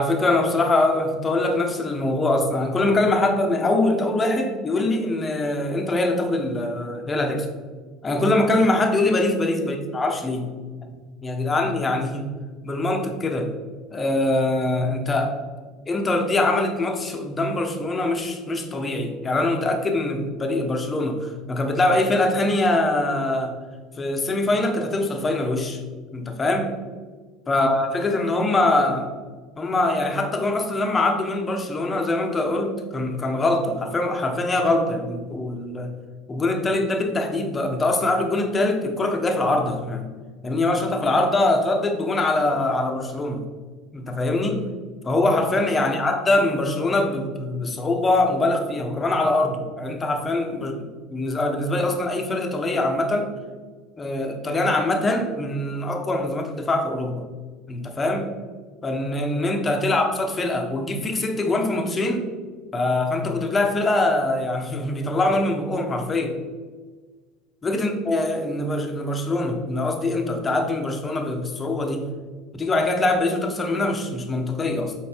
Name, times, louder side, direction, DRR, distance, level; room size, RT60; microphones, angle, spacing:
voice 1, 0.0-7.5 8.0-10.5 11.2-12.3 12.6-13.5 13.9-15.4 15.9-23.5 24.0-25.8 26.1-26.7 27.5-29.1 29.6-35.9 36.3-40.1 40.4-43.4 43.9-44.6 45.0-53.3 54.0-57.3 57.7-58.3 58.8-62.2 62.7-66.4 67.6-72.1 72.5-74.9, left 2 dB, 20° left, 4 dB, 0.9 m, -23 dB
6.4 x 4.4 x 4.4 m, 1.4 s
cardioid pair, 135°, 0 cm